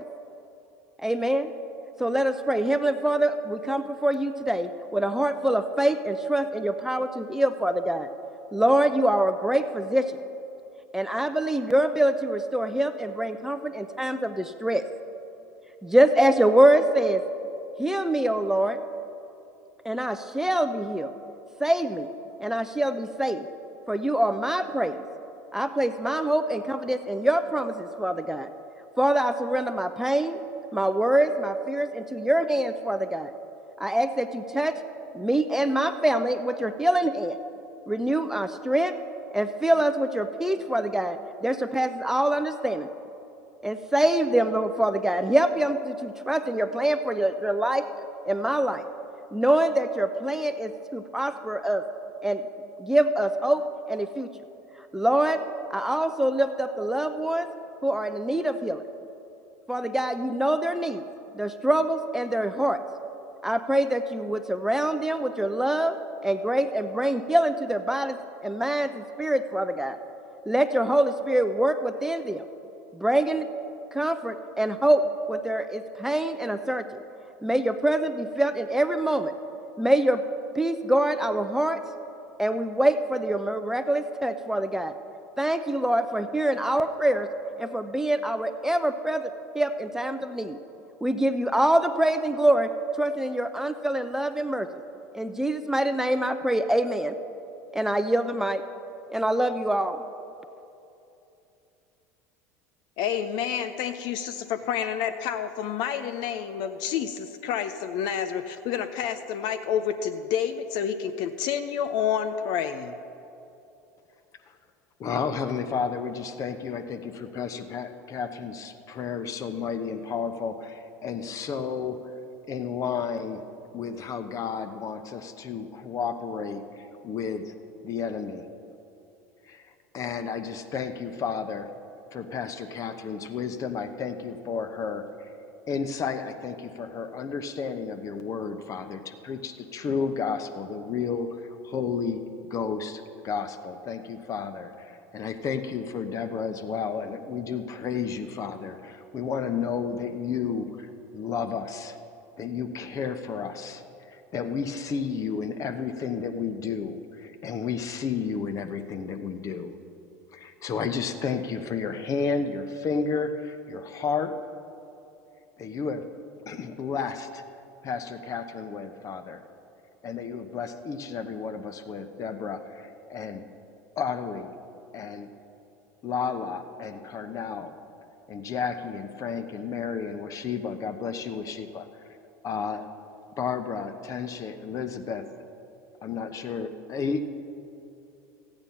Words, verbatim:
Amen. So let us pray. Heavenly Father, we come before you today with a heart full of faith and trust in your power to heal, Father God. Lord, you are a great physician, and I believe your ability to restore health and bring comfort in times of distress. Just as your word says, heal me, O Lord, and I shall be healed. Save me, and I shall be saved, for you are my praise. I place my hope and confidence in your promises, Father God. Father, I surrender my pain, my worries, my fears into your hands, Father God. I ask that you touch me and my family with your healing hand. Renew my strength and fill us with your peace, Father God, that surpasses all understanding. And save them, Lord, Father God. Help them to, to trust in your plan for your, your life and my life, knowing that your plan is to prosper us and give us hope and a future. Lord, I also lift up the loved ones who are in need of healing. Father God, you know their needs, their struggles, and their hearts. I pray that you would surround them with your love and grace and bring healing to their bodies and minds and spirits, Father God. Let your Holy Spirit work within them, bringing comfort and hope where there is pain and uncertainty. May your presence be felt in every moment. May your peace guard our hearts, and we wait for your miraculous touch, Father God. Thank you, Lord, for hearing our prayers and for being our ever-present help in times of need. We give you all the praise and glory, trusting in your unfailing love and mercy. In Jesus' mighty name I pray, amen. And I yield the mic, and I love you all. Amen. Thank you, sister, for praying in that powerful, mighty name of Jesus Christ of Nazareth. We're going to pass the mic over to David so he can continue on praying. Well, Heavenly Father, we just thank you. I thank you for Pastor Pat, Catherine's prayer, so mighty and powerful and so in line with how God wants us to cooperate with the enemy. And I just thank you, Father, for Pastor Catherine's wisdom. I thank you for her insight. I thank you for her understanding of your word, Father, to preach the true gospel, the real Holy Ghost gospel. Thank you, Father. And I thank you for Deborah as well. And we do praise you, Father. We want to know that you love us, that you care for us, that we see you in everything that we do, and we see you in everything that we do. So I just thank you for your hand, your finger, your heart, that you have blessed Pastor Catherine with, Father, and that you have blessed each and every one of us with, Deborah and Audley and Lala and Carnell and Jackie and Frank and Mary and Washiba. God bless you, Washiba. Uh, Barbara, Tenshe, Elizabeth, I'm not sure, A-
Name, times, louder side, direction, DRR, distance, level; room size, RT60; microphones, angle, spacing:
voice 1, 1.0-1.5 2.0-8.1 8.5-10.2 10.9-14.8 15.8-17.2 17.8-18.8 19.8-21.1 21.6-22.1 22.4-23.5 23.9-25.0 25.5-28.5 29.0-30.4 30.7-33.3 33.8-34.7 35.1-37.4 37.9-38.9 39.3-42.9 43.6-48.8 49.3-51.8 52.2-52.4 52.8-53.6 53.9-54.3 54.9-55.4 55.7-57.5 57.8-58.8 59.7-61.0 61.3-62.8 63.4-65.9 66.2-70.0 70.5-72.4 72.9-73.5 73.9-75.0 75.3-76.8 77.4-79.3 79.8-80.2 80.6-81.8 82.4-84.9 85.4-87.3 87.6-90.6 91.0-92.7 93.0-94.7 95.1-97.2 97.7-98.6 99.1-100.0, right 1 dB, 5° right, 9 dB, 0.5 m, -25 dB
voice 2, 103.0-113.0, left 8 dB, 55° left, 9 dB, 0.5 m, -29 dB
voice 3, 115.0-122.0 122.5-123.4 123.7-127.5 127.8-128.4 129.4-131.7 132.1-135.3 135.7-142.2 142.5-152.0 152.4-159.7 160.3-164.3 165.6-166.1 166.5-167.4 167.8-169.4 170.0-173.4 174.0-174.5 174.9-175.3 176.0-177.7 178.3-181.9 182.4-182.9 183.4-185.3 186.0-187.3, left 6 dB, 40° left, 8 dB, 0.9 m, -32 dB
14.0 x 8.9 x 5.7 m, 2.8 s
figure-of-eight pair, 75°, 9 cm